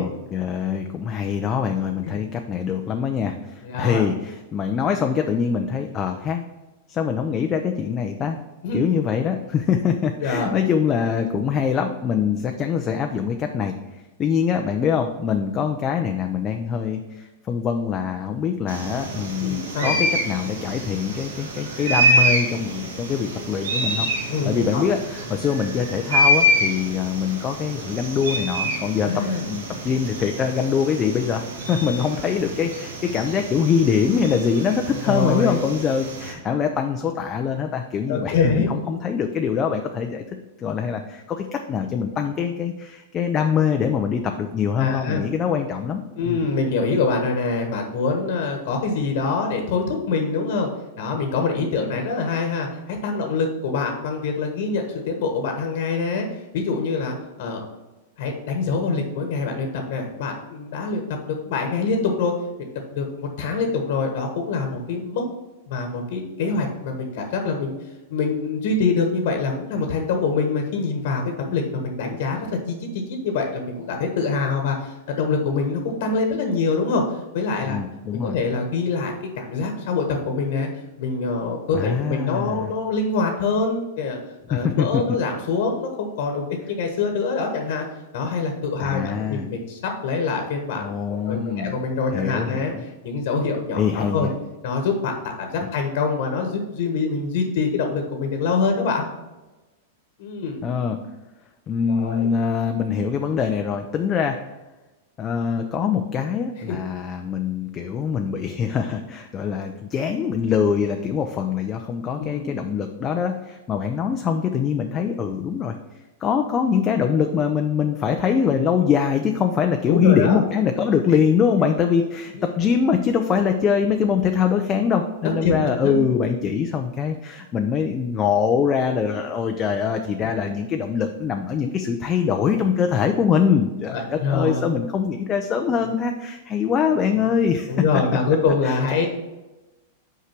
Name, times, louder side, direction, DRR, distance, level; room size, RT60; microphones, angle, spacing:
voice 1, 0.0-6.4 6.9-8.4 8.7-13.7 14.2-24.1 24.4-40.2 40.6-46.4 77.6-78.4 81.7-82.7 84.5-85.0 88.8-89.5 90.8-91.8 92.1-92.8 93.8-94.3 100.6-101.0 101.7-104.4 105.2-115.7 116.2-137.7 138.6-138.8, left 7 dB, 25° left, 4 dB, 0.5 m, -23 dB
voice 2, 3.6-4.0 8.6-8.8 10.2-10.5 19.4-20.0 24.3-24.8 29.1-29.4 35.0-35.6 38.1-38.7 44.8-45.3 46.1-50.7 51.0-56.3 56.5-57.6 58.2-62.3 62.6-65.2 65.7-67.7 68.1-77.0 77.3-77.8 78.1-80.7 81.0-84.2 84.5-87.9 88.1-90.9 91.2-92.7 93.0-94.3 94.6-99.1 100.2-100.6 101.9-102.3 106.7-106.8 112.2-112.6 119.9-120.4 122.3-122.4 125.2-126.0 133.9-134.7 137.7-139.1, left 4 dB, 60° left, 3 dB, 1.2 m, -25 dB
sound 1, 18.7-36.3, equal, 85° right, 1.8 m, -26 dB
5.7 x 4.9 x 5.9 m, 1.1 s
hypercardioid pair, 140°, 0 cm